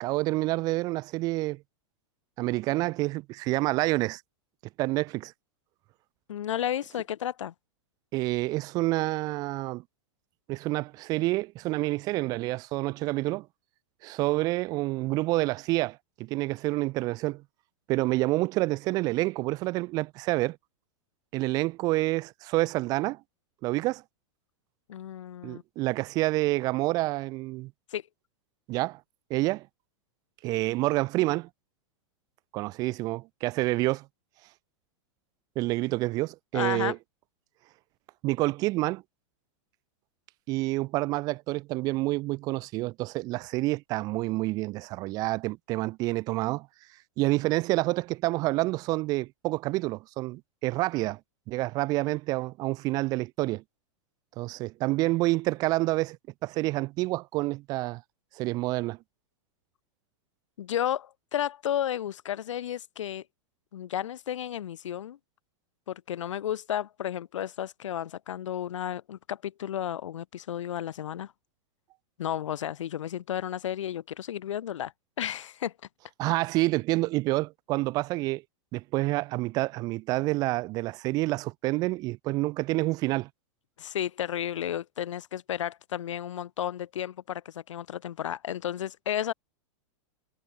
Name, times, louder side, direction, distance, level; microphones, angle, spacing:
voice 1, 0.0-1.6 2.4-4.2 4.8-5.3 8.1-9.8 10.5-13.5 14.0-17.4 17.9-20.6 21.3-23.2 23.6-24.0 25.4-27.7 28.7-29.0 29.3-29.7 30.4-31.5 32.5-34.0 35.6-37.0 38.2-39.0 40.5-46.7 47.2-51.2 51.5-53.6 54.4-56.2 56.4-58.0 58.4-59.0 76.2-78.4 78.7-83.3, right 20 dB, 25° right, 1.2 m, -28 dB
voice 2, 6.3-7.5 24.9-25.6 27.9-28.0 36.5-36.9 60.6-63.2 63.7-65.2 65.9-71.3 72.2-74.9 75.2-75.7 83.8-89.3, left 10 dB, 90° left, 7.4 m, -32 dB
supercardioid pair, 175°, 15 cm